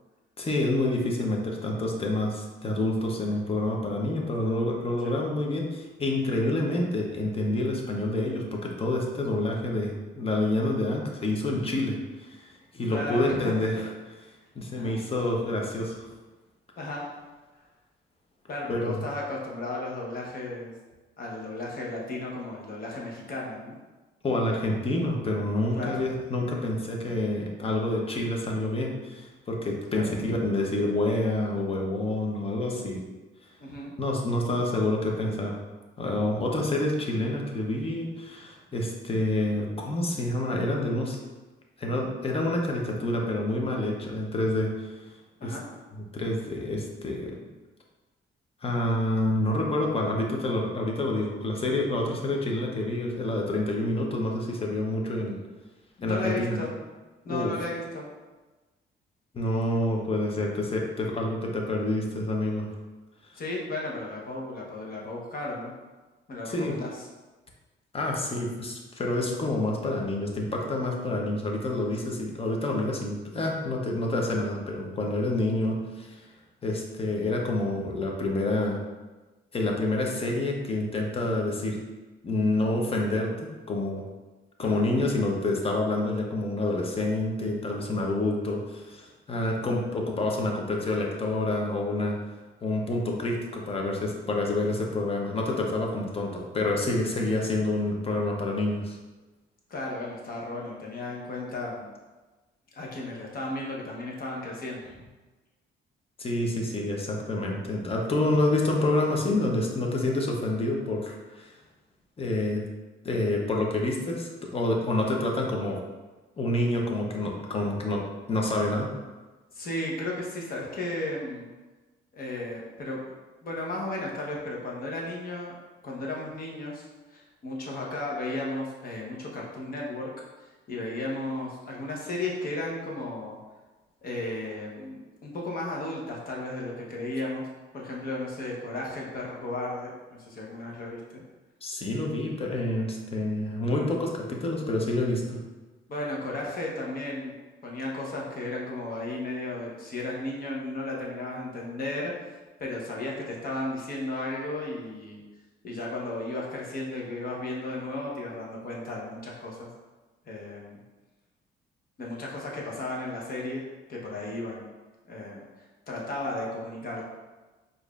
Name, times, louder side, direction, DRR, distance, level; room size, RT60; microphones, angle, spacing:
voice 1, 0.4-12.4 12.7-13.8 14.5-16.1 18.7-19.0 24.2-33.0 34.0-35.6 36.0-41.2 41.8-44.9 45.4-45.6 46.1-47.4 48.6-55.4 56.0-56.6 57.3-57.5 59.3-62.7 66.5-66.7 67.9-76.2 76.6-78.8 79.5-81.8 82.2-84.0 84.6-92.2 92.6-99.0 106.2-111.5 112.2-112.6 113.0-115.8 116.4-118.0 118.3-118.9 141.6-145.4, left 2 dB, 30° left, 0 dB, 0.7 m, -28 dB
voice 2, 12.9-13.4 14.7-15.0 16.8-17.1 18.5-20.7 21.2-23.8 25.7-25.9 29.9-30.1 33.6-33.9 45.4-45.7 56.0-56.7 57.2-58.1 63.3-65.7 66.3-66.9 84.6-84.9 99.7-101.8 102.7-104.9 119.5-121.5 122.1-123.1 123.4-125.5 125.8-130.1 130.7-133.4 134.0-137.5 137.7-141.2 145.9-147.3 147.6-152.1 152.6-155.2 155.6-159.7 160.3-160.8 162.0-163.6 163.9-164.6 165.1-165.4 165.9-167.1, left 2 dB, 50° left, -2 dB, 0.9 m, -34 dB
4.6 x 2.6 x 2.4 m, 1.2 s
cardioid pair, 90°, 20 cm